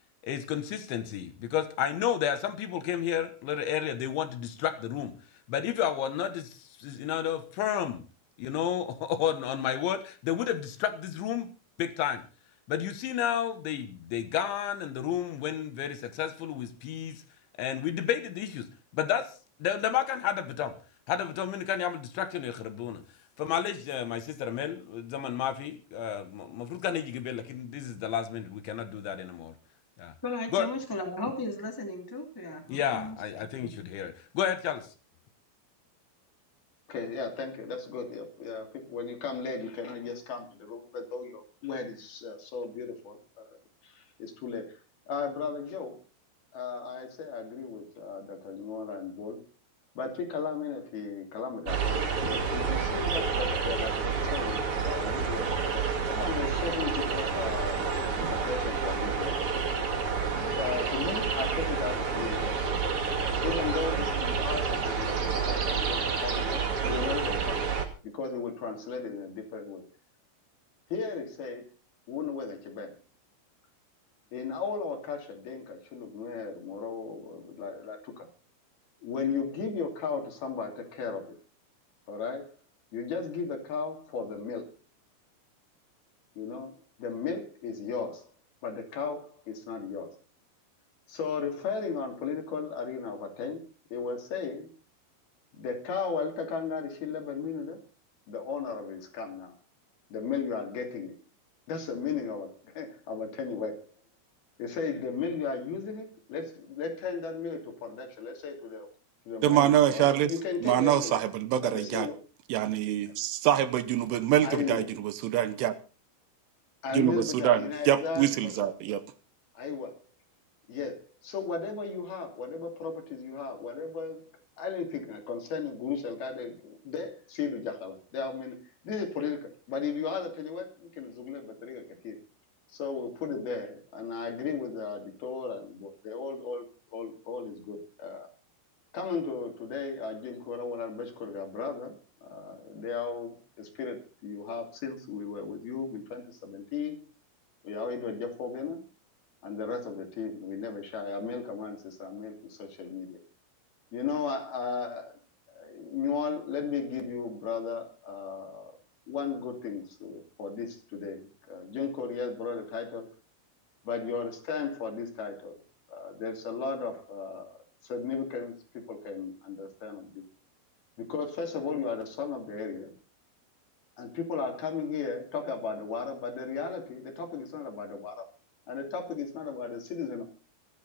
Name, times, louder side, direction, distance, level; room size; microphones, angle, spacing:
voice 1, 0.2-5.1 5.5-8.0 8.4-11.5 11.8-12.2 12.7-17.2 17.6-18.7 18.9-19.3 19.6-20.7 21.1-23.0 23.4-29.5 30.0-30.2 30.5-30.7 32.7-34.9, left 10 dB, 75° left, 3.5 m, -31 dB
voice 2, 30.2-33.2 33.6-33.7, left 2 dB, 10° left, 1.1 m, -35 dB
voice 3, 36.9-43.6 43.8-44.8 45.1-46.0 46.5-49.4 50.0-57.8 58.2-59.4 60.4-62.6 63.4-67.7 68.1-69.8 70.9-71.6 72.1-73.0 74.3-78.3 79.0-81.4 82.1-82.5 82.9-84.7 86.4-88.3 88.6-90.1 91.1-94.7 95.5-97.9 98.3-99.5 100.1-101.2 101.7-103.9 104.6-108.9 109.3-111.2 111.6-112.2 114.4-114.9 116.8-118.6 119.6-120.0 120.7-124.3 124.6-128.6 128.8-132.2 132.7-136.6 136.9-138.3 138.9-147.0 147.6-148.8 149.4-153.2 153.9-155.2 155.5-158.7 159.1-163.1 163.8-165.6 165.9-167.6 167.8-168.6 168.9-170.2 171.0-172.9 174.0-178.3 178.7-180.2, left 5 dB, 55° left, 4.5 m, -35 dB
sound 1, 51.7-67.8, right 5 dB, 45° right, 1.9 m, -29 dB
voice 4, 109.4-110.3 110.6-112.1 112.5-115.7 116.9-119.0, right 12 dB, 80° right, 3.4 m, -25 dB
24.5 x 11.0 x 4.2 m
omnidirectional pair, 5.8 m